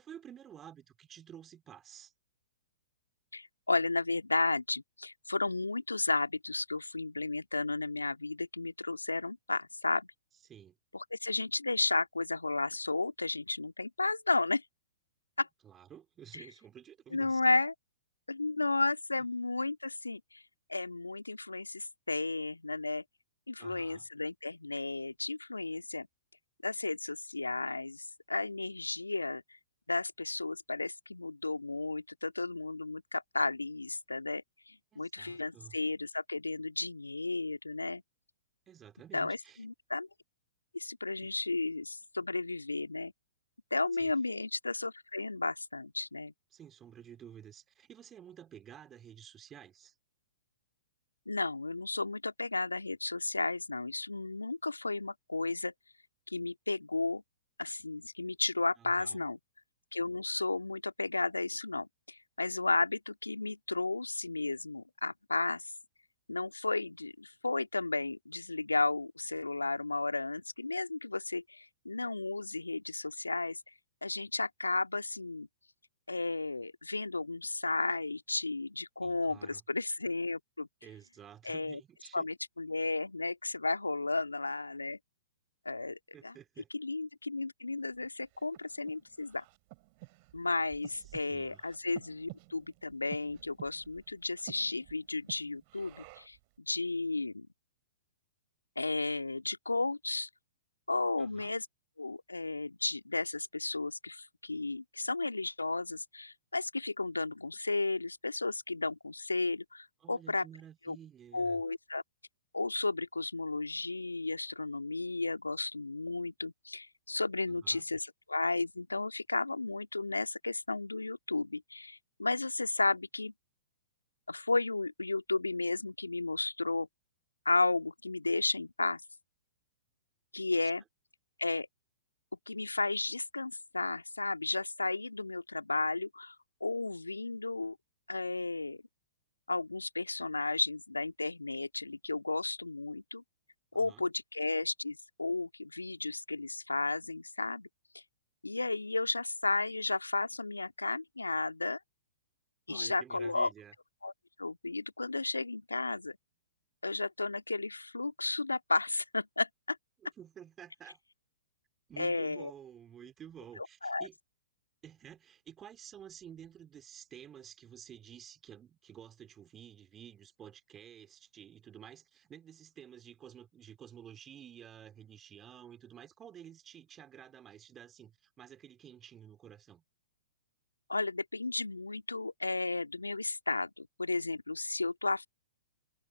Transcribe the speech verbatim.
foi o primeiro hábito que te trouxe paz? Olha, na verdade, foram muitos hábitos que eu fui implementando na minha vida que me trouxeram paz, sabe. Sim, Porque se a gente deixar a coisa rolar solta, a gente não tem paz não, né. claro, sem sombra de dúvidas. Não é? Nossa, é muito assim, é muita influência externa, né, Aham, influência da internet, influência das redes sociais, a energia das pessoas parece que mudou muito, tá todo mundo muito capitalista, né, muito exato, financeiro, só querendo dinheiro, né. Então exatamente. esse mundo tá meio difícil pra É, gente sobreviver, né. Até o sim, meio ambiente está sofrendo bastante, né. sem sombra de dúvidas. E você é muito apegada a redes sociais? Não, eu não sou muito apegada a redes sociais não, isso nunca foi uma coisa que me pegou, assim, que me tirou a paz Aham, não, que eu não sou muito apegada a isso não. Mas o hábito que me trouxe mesmo a paz, não foi de foi também desligar o celular uma hora antes, que mesmo que você não use redes sociais, a gente acaba assim, eh, vendo algum site de sim, compras, claro. por exemplo, eh, Exatamente. principalmente mulher, né, que você vai rolando lá, né, eh, "Ai, que lindo, que lindo, que lindo", às vezes você compra sem nem precisar. Mas, eh, Sim. às vezes o YouTube também, que eu gosto muito de assistir vídeo de YouTube de, eh, de coaches ou Aham, mesmo, eh, de dessas pessoas que f que que são religiosas, mas que ficam dando conselhos, pessoas que dão conselho, ou olha para que aprender alguma maravilha. coisa, ou sobre cosmologia, astronomia, gosto muito, sobre Aham, notícias atuais, então eu ficava muito nessa questão do YouTube. Mas você sabe que foi o o YouTube mesmo que me mostrou algo que me deixa em paz, que é, eh o que me faz descansar, sabe, já sair do meu trabalho ouvindo, eh, alguns personagens da internet ali que eu gosto muito, ou aham. podcasts, ou que vídeos que eles fazem, sabe. E aí eu já saio, já faço a minha caminhada e Olha já que coloco maravilha. meu fone de ouvido, quando eu chego em casa, eu já estou naquele fluxo da paz. Muito É, bom, muito bom. eu E faço. aham. E quais são, assim, dentro desses temas que você disse que é que gosta de ouvir, de vídeos, podcast e tudo mais, dentro desses temas de cosmo de cosmologia, religião e tudo mais, qual deles te te agrada mais? Te dá, assim, mais aquele quentinho no coração? Olha, depende muito, eh, do meu estado. Por exemplo, se eu estou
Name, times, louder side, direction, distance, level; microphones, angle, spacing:
voice 1, 0.0-2.1 10.5-10.7 15.6-17.4 23.6-24.1 34.9-35.8 38.7-39.6 41.2-41.4 44.0-44.1 46.5-49.9 58.8-59.2 79.0-79.6 80.8-82.3 86.1-86.7 91.3-91.6 101.2-101.5 110.0-111.6 117.6-117.8 130.5-130.6 143.7-144.1 152.7-153.7 160.2-161.0 161.9-164.1 164.8-179.8, right 9 dB, 20° right, 4.0 m, -52 dB
voice 2, 3.3-10.1 10.9-14.6 15.4-15.5 16.3-16.4 17.1-17.7 18.3-20.4 20.7-23.0 23.5-26.1 26.6-29.4 29.9-38.0 39.1-40.1 40.7-43.1 43.7-46.3 51.3-55.7 56.3-57.2 57.6-59.4 59.9-65.6 66.3-73.6 74.0-75.5 76.1-80.7 81.4-81.8 82.1-85.0 85.7-86.4 86.7-89.4 90.3-97.5 98.8-100.3 100.9-101.7 102.0-110.4 110.9-111.0 111.3-112.0 112.5-123.3 124.3-126.9 127.5-129.0 130.3-130.8 131.4-131.7 132.5-137.8 138.1-138.8 139.5-143.2 143.7-147.7 147.9-148.0 148.4-151.8 152.7-153.5 154.0-154.1 154.4-156.2 156.8-159.8 162.0-162.5 163.6-164.1 180.9-185.3, left 3 dB, 85° left, 2.4 m, -33 dB
Breathing, 88.0-96.5, right 27 dB, 40° right, 4.3 m, -53 dB
figure-of-eight pair, 115°, 0 cm